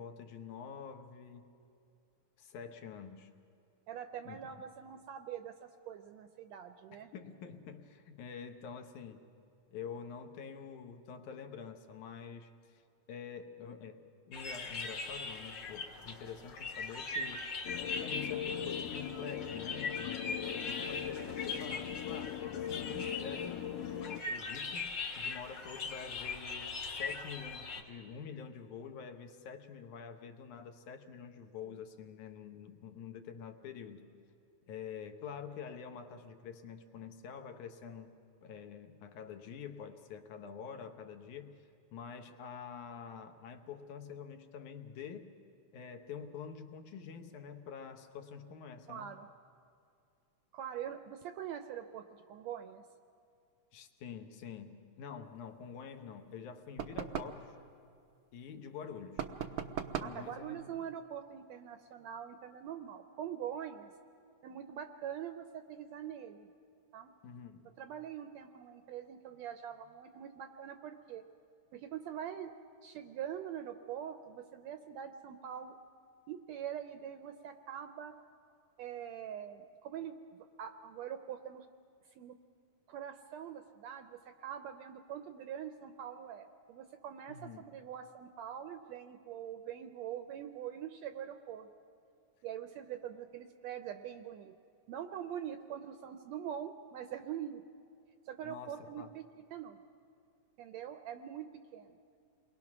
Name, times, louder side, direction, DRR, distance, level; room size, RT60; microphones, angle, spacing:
voice 1, 0.0-1.5 2.4-3.3 4.3-4.5 7.1-9.2 9.7-12.8 13.1-17.4 18.0-23.6 24.1-34.1 34.7-41.6 41.9-45.3 45.7-49.1 53.7-57.6 58.3-59.3 60.0-60.8 67.2-67.7 87.3-87.7 98.4-99.1, left 6 dB, 75° left, 5 dB, 2.5 m, -47 dB
voice 2, 3.9-7.1 31.6-31.7 48.9-49.3 50.5-52.8 60.0-63.9 64.4-66.5 66.9-67.1 67.8-71.2 71.7-72.5 72.8-75.8 76.3-78.1 78.8-81.7 82.1-82.3 82.9-91.7 92.4-94.5 94.9-97.6 98.3-99.8 100.6-102.0, right 9 dB, 75° right, 8 dB, 1.7 m, -44 dB
sound 1, 14.3-27.8, left 4 dB, 45° left, 1.6 m, -41 dB
sound 2, 17.7-24.2, left 9 dB, 90° left, 2.3 m, -40 dB
sound 3, 56.8-57.4 59.2-60.2, right 8 dB, 90° right, 1.1 m, -38 dB
28.5 x 22.0 x 6.0 m, 2.5 s
omnidirectional pair, 3.6 m